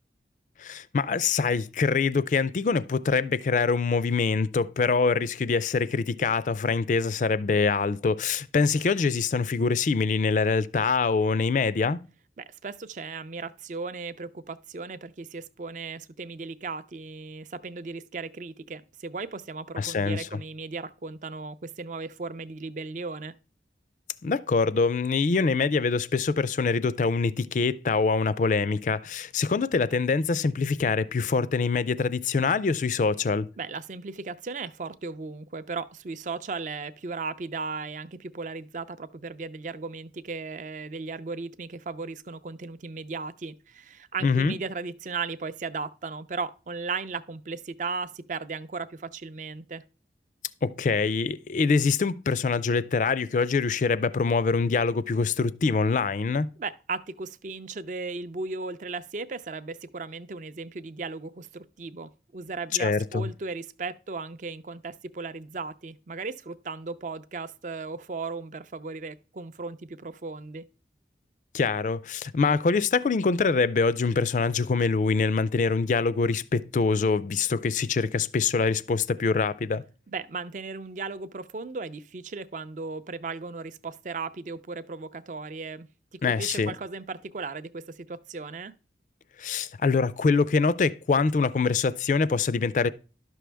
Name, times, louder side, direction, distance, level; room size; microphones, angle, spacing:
voice 1, 0.6-12.0 19.8-20.3 24.2-33.5 44.2-44.5 50.6-56.5 62.8-63.3 71.5-79.8 86.2-86.7 89.4-92.9, left 4 dB, 45° left, 0.3 m, -24 dB
voice 2, 12.4-23.3 33.6-49.8 56.6-70.6 80.1-85.9 86.2-88.7, right 4 dB, 45° right, 0.4 m, -36 dB
11.5 x 6.2 x 3.4 m
head